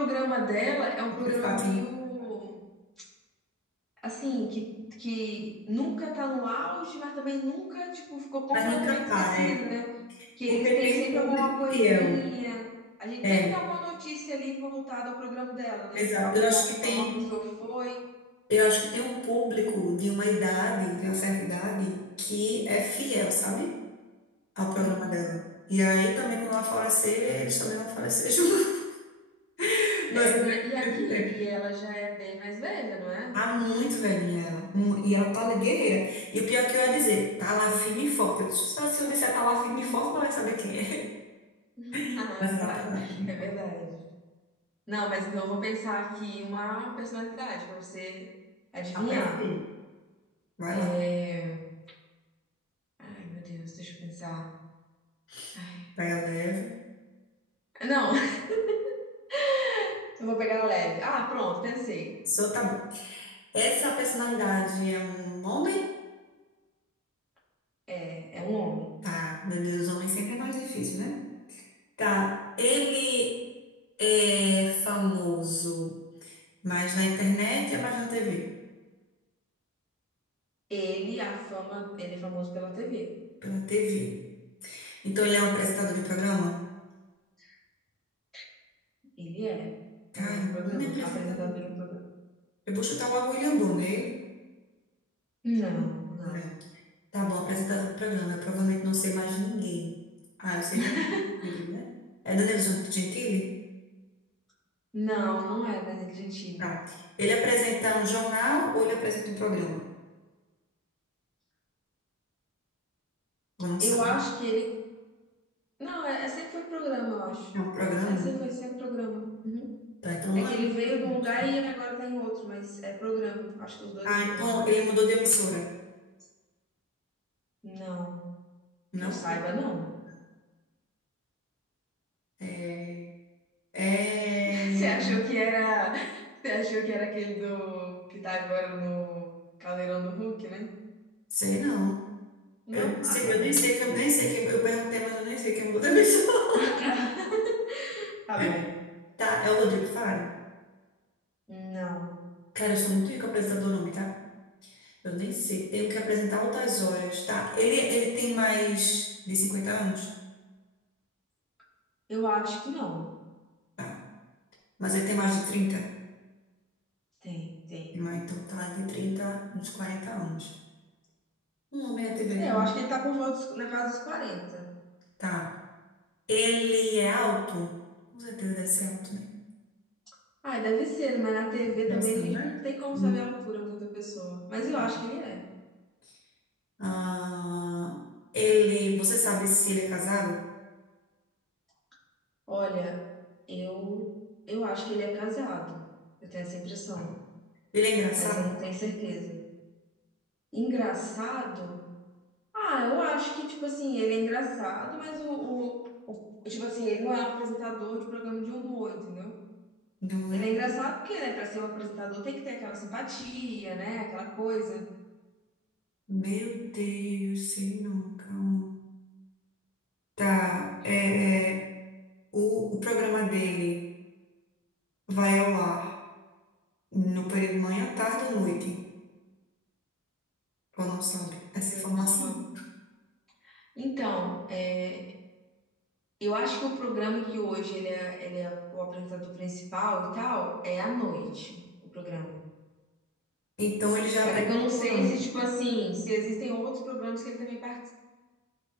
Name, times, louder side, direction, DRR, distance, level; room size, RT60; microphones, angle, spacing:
voice 1, 0.0-2.6 4.0-9.9 10.4-18.1 24.7-25.2 30.1-33.4 41.8-44.0 44.9-48.3 48.7-49.5 50.7-51.6 53.0-54.5 55.5-55.9 57.8-58.8 59.3-62.2 67.9-68.9 80.7-83.1 88.3-88.4 89.2-89.7 90.2-92.0 95.4-96.5 100.7-101.7 104.9-106.7 113.8-114.8 115.8-117.5 118.0-119.7 120.4-124.6 127.6-128.3 129.0-129.9 134.5-139.3 139.6-140.7 142.7-143.6 146.5-148.7 151.5-152.2 162.1-163.1 167.2-167.9 172.3-174.7 180.4-185.4 192.5-193.0 193.5-194.1 194.5-195.9 196.2-197.2 198.2-199.4 200.5-201.9 202.5-205.8 206.1-209.4 210.3-214.9 231.5-232.4 233.5-235.0 236.2-242.4 244.2-247.9, equal, ahead, -10 dB, 2.4 m, -32 dB
voice 2, 1.3-1.8 8.5-9.5 10.5-12.2 13.2-13.6 15.9-17.1 18.5-23.7 24.6-25.4 25.7-28.8 29.6-30.5 30.8-31.2 33.3-41.1 41.9-43.5 48.9-49.6 50.6-50.9 55.3-55.5 56.0-56.7 62.3-65.8 69.0-71.2 71.5-71.6 72.0-73.4 74.0-76.0 76.2-76.3 76.6-78.4 83.4-84.2 84.6-86.5 90.1-91.5 92.7-94.1 96.2-96.5 97.1-100.0 100.4-101.0 101.4-101.8 102.2-103.5 106.6-109.8 113.6-114.2 117.5-118.3 120.0-120.7 121.0-121.1 124.0-125.7 128.9-129.4 132.4-133.0 133.7-135.2 141.3-142.0 142.7-146.7 148.4-148.6 149.2-150.3 152.5-154.1 155.0-160.1 163.8-164.0 164.8-165.8 167.9-170.5 171.7-172.7 175.2-175.5 176.3-177.7 178.1-179.3 181.9-182.5 182.9-183.2 186.8-188.0 188.3-190.4 197.7-198.5 210.0-210.5 216.1-218.8 220.2-221.6 222.3-223.8 225.1-225.9 226.9-228.8 230.8-232.4 243.6-244.5 244.8-245.2, left 2 dB, 50° left, -5 dB, 1.7 m, -28 dB
12.5 x 4.5 x 2.6 m, 1.2 s
head